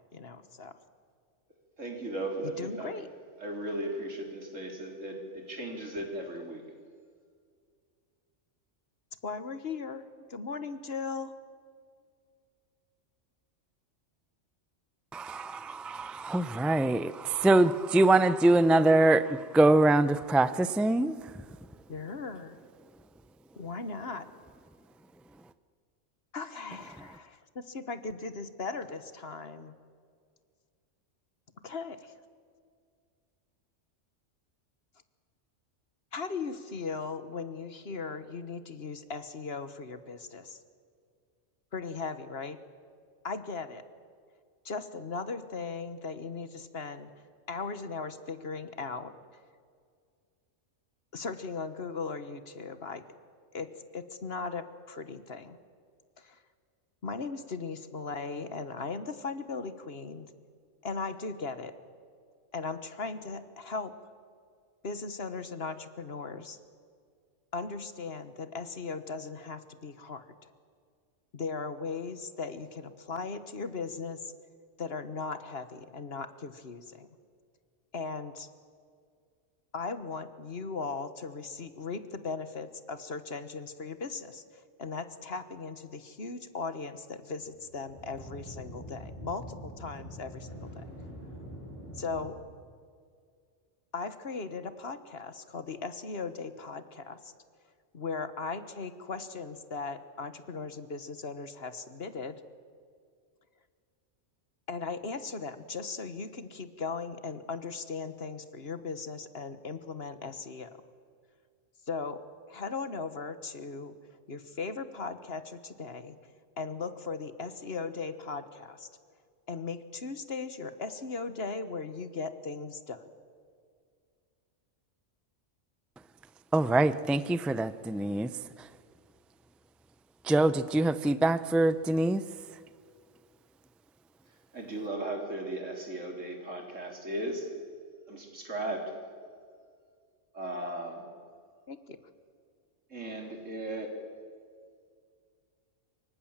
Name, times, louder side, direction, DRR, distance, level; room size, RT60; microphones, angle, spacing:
voice 1, 0.1-0.7 2.4-3.1 9.2-11.3 21.9-22.6 23.6-24.3 26.3-29.7 31.6-32.1 36.1-40.6 41.7-42.6 43.2-43.8 44.6-47.1 47.5-49.1 51.1-53.0 53.5-55.6 56.2-56.4 57.0-60.3 60.8-61.7 62.5-63.9 64.8-66.6 67.5-70.2 71.3-74.3 74.8-77.1 77.9-78.5 79.7-90.8 91.9-92.4 93.9-97.3 97.9-102.4 104.7-110.8 111.9-112.2 112.5-114.0 114.3-116.2 116.6-118.9 119.5-123.1 141.7-142.0, left 4 dB, 55° left, 11 dB, 1.6 m, -38 dB
voice 2, 1.8-2.9 3.4-6.6 134.5-137.5 138.1-138.9 140.3-141.0 142.9-143.9, right 1 dB, 85° right, 2 dB, 4.4 m, -36 dB
voice 3, 15.1-21.3 126.5-128.3 130.2-132.2, right 2 dB, ahead, 14 dB, 0.5 m, -24 dB
sound 1, 87.5-92.3, equal, 25° left, 7.2 m, -45 dB
27.0 x 24.5 x 7.4 m, 2.1 s
omnidirectional pair, 1.3 m